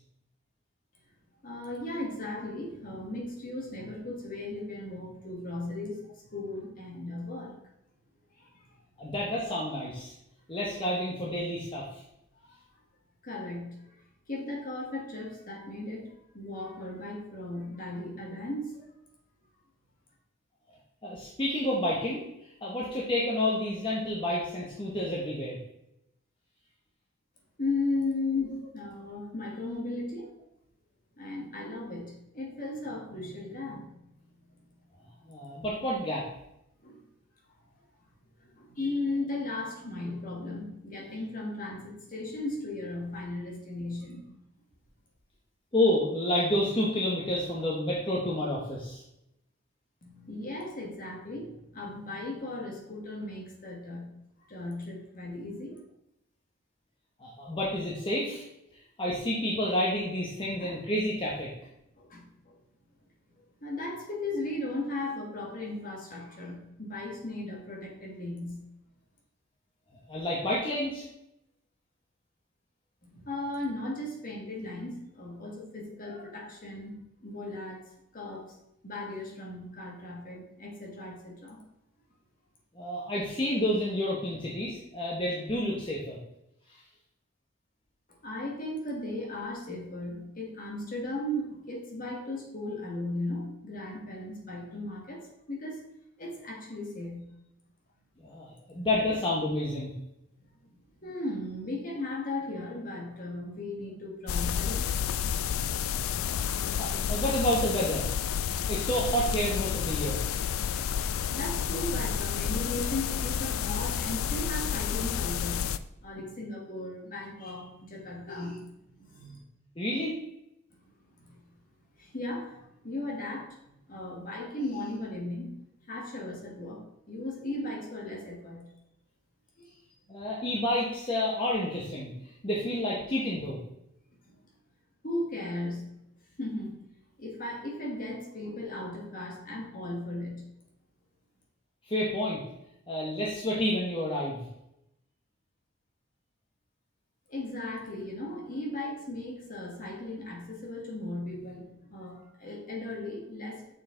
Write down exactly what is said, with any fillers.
Uh, yeah, exactly. Uh, mixed use neighborhoods where you can walk to groceries, school, and uh, work. That does sound nice. Less driving for daily stuff. Correct. Keep the car for trips that need it, walk or bike for daily errands. Uh, speaking of biking, uh, what's your take on all these rental bikes and scooters everywhere? Mm, uh, micromobility, and I love it. It fills a crucial gap. Uh, but what gap? Mm, the last mile problem, getting from transit stations to your final destination. Oh, like those two kilometers from the metro to my office. Yes, exactly. A bike or a scooter makes that uh, t- trip very easy. Uh, but is it safe? I see people riding these things in crazy traffic. Uh, that's because we don't have a proper infrastructure. Bikes need uh, protected lanes. Uh, like bike lanes? Uh, not just painted lines, uh, also physical protection, bollards, curbs, barriers from car traffic, et cetera et cetera. Uh, I've seen those in European cities. Uh, they do look safer. I think they are safer. In Amsterdam, kids bike to school alone, you know, grandparents bike to markets because it's actually safe. That does sound amazing. Hmm, we can have that here, but uh, we need to promote it. Uh, what about the weather? It's so hot here most of the year. That's true, but uh, many Asian cities are hot and still have cyclone culture, uh, like Singapore, Bangkok, Jakarta. Really? Yeah, you adapt. Uh, bike in morning or evening. Have showers at work. Use e-bikes for less effort. Uh, e-bikes uh, are interesting. They feel like cheating though. Who cares? if I if it gets people out of cars, I'm all for it. Fair point. Uh, less sweaty when you arrive. Exactly, you know, e-bikes makes uh, cycling accessible to more people, uh, el- elderly, less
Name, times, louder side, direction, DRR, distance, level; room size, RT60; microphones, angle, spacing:
voice 1, 1.4-7.6 8.3-8.7 12.4-12.6 13.2-14.0 14.3-18.8 27.6-30.3 31.2-33.9 36.8-37.0 38.4-44.2 50.0-54.1 54.5-55.8 60.6-60.8 62.0-62.5 63.6-68.6 73.0-76.9 77.2-77.9 78.1-78.5 78.8-81.6 88.2-95.8 96.2-97.3 100.6-100.7 101.0-105.0 111.3-115.7 116.0-119.4 121.2-121.5 122.0-125.5 125.9-126.8 127.1-128.7 129.6-129.8 134.3-134.4 135.0-135.8 136.4-136.8 137.2-140.4 147.3-153.7, left 2 dB, 40° left, -1 dB, 1.6 m, -36 dB
voice 2, 9.0-10.1 10.5-12.0 21.0-22.2 22.6-25.6 35.2-36.2 45.7-49.0 57.2-58.4 59.0-61.5 70.1-71.0 82.7-86.2 86.7-86.8 98.2-99.9 106.8-108.1 108.7-110.2 119.8-120.1 130.1-132.1 132.4-133.6 141.8-142.4 142.9-144.4, left 1 dB, 25° left, -5 dB, 0.9 m, -29 dB
Snö som faller, 104.3-115.8, left 8 dB, 85° left, 0.3 m, -30 dB
6.5 x 4.7 x 3.8 m, 0.81 s
head